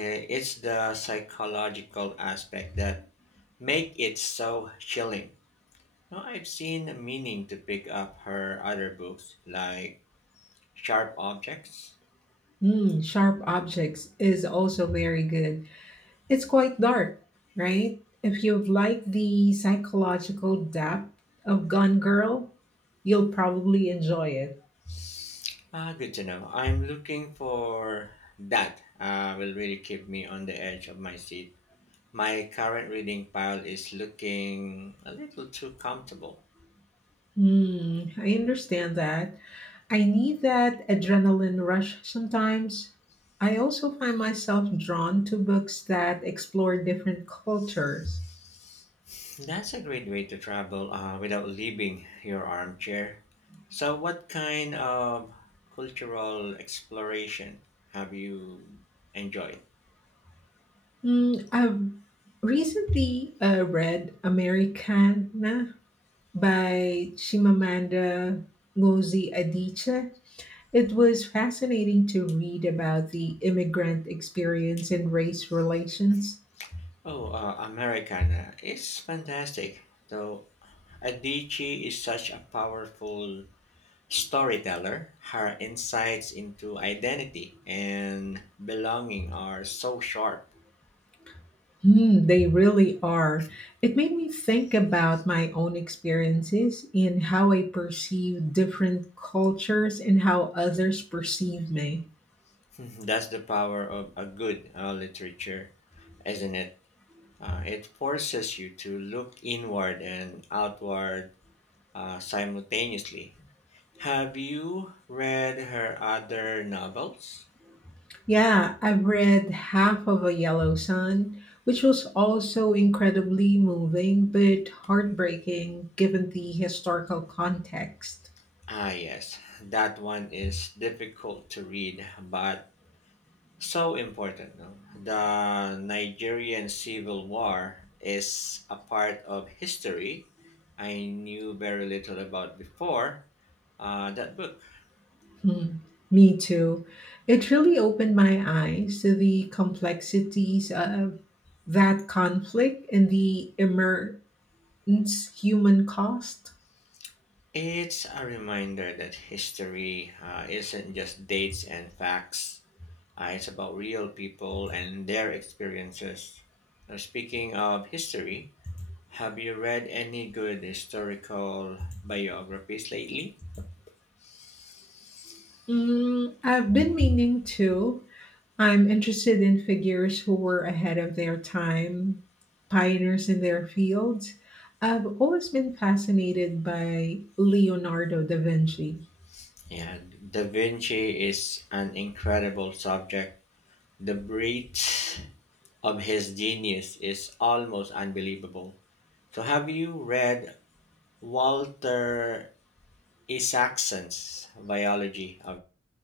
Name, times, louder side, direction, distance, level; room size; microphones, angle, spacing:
voice 1, 0.0-2.9 3.6-5.3 6.1-9.9 10.8-11.9 24.9-31.4 32.1-36.3 48.4-53.2 53.7-55.4 55.8-57.6 57.9-58.8 59.1-59.6 77.0-79.8 80.1-83.4 84.1-90.4 93.4-93.5 102.8-105.7 106.0-106.7 107.4-111.3 111.9-113.3 114.0-117.4 128.7-132.6 133.6-138.6 138.9-140.2 140.8-143.2 143.8-144.8 157.0-157.1 157.5-162.6 163.2-166.4 166.9-168.4 169.1-173.3 174.2-175.6 189.3-193.3 194.0-195.3 195.8-198.7 199.3-200.5 201.2-202.5 203.3-205.6, left 3 dB, 40° left, 1.1 m, -32 dB
voice 2, 12.6-16.0 16.3-17.1 17.6-17.9 18.2-21.0 21.4-22.4 23.0-24.5 37.4-42.9 43.4-48.2 61.0-62.0 62.4-65.7 66.3-68.4 68.8-70.1 70.4-76.3 91.2-91.4 91.8-102.0 106.1-106.2 117.7-117.8 118.3-128.1 134.9-135.0 145.4-145.8 146.1-151.1 151.7-154.2 154.9-156.3 175.7-178.3 178.6-182.2 182.7-189.0, equal, 5° left, 0.9 m, -24 dB
5.2 x 4.8 x 6.1 m
head